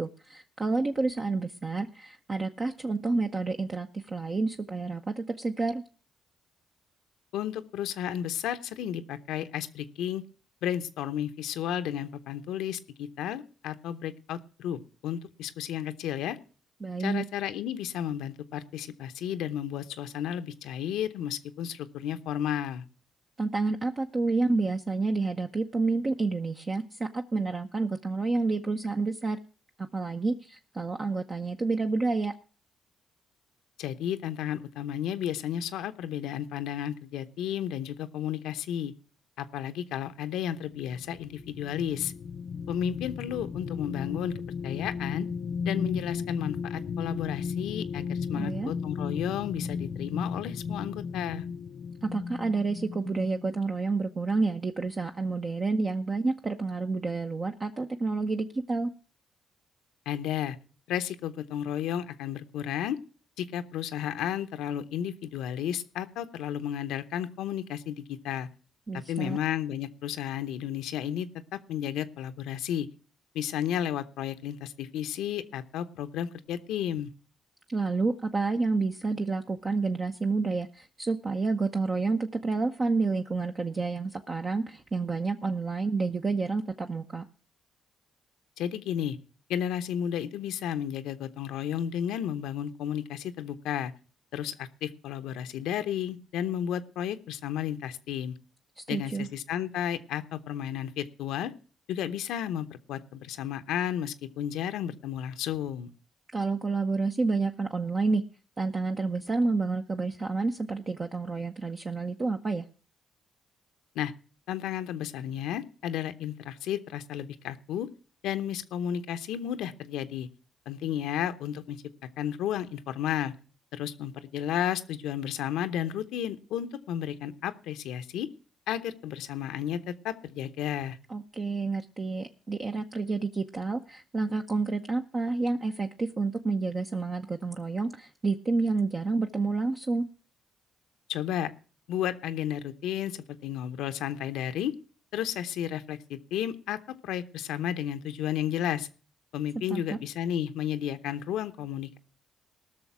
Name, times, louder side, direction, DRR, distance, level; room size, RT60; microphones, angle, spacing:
voice 1, 0.0-5.8 16.8-17.2 23.4-29.4 29.8-32.3 48.3-48.7 52.0-58.9 68.9-69.4 77.7-87.3 98.8-99.3 106.3-108.2 108.6-112.7 131.1-140.0 149.7-150.0, right 3 dB, 35° right, 5 dB, 0.7 m, -29 dB
voice 2, 7.3-10.2 10.6-16.4 17.0-22.8 33.8-38.9 39.4-42.1 42.7-44.4 44.6-45.3 45.6-51.5 60.1-60.6 60.9-63.0 63.4-68.5 69.1-72.9 73.3-77.1 88.6-89.2 89.5-93.9 94.3-98.3 98.9-101.5 101.9-105.9 113.9-114.1 114.5-117.9 118.2-120.3 120.7-121.8 122.2-123.3 123.7-128.3 128.7-131.0 141.1-141.5 141.9-144.7 145.1-148.9 149.3-152.0, left 10 dB, 90° left, 10 dB, 0.8 m, -33 dB
sound 1, 40.7-53.6 54.0-54.2, left 6 dB, 55° left, 0.5 m, -35 dB
18.0 x 6.5 x 5.9 m, 0.38 s
cardioid pair, 90°, 0 cm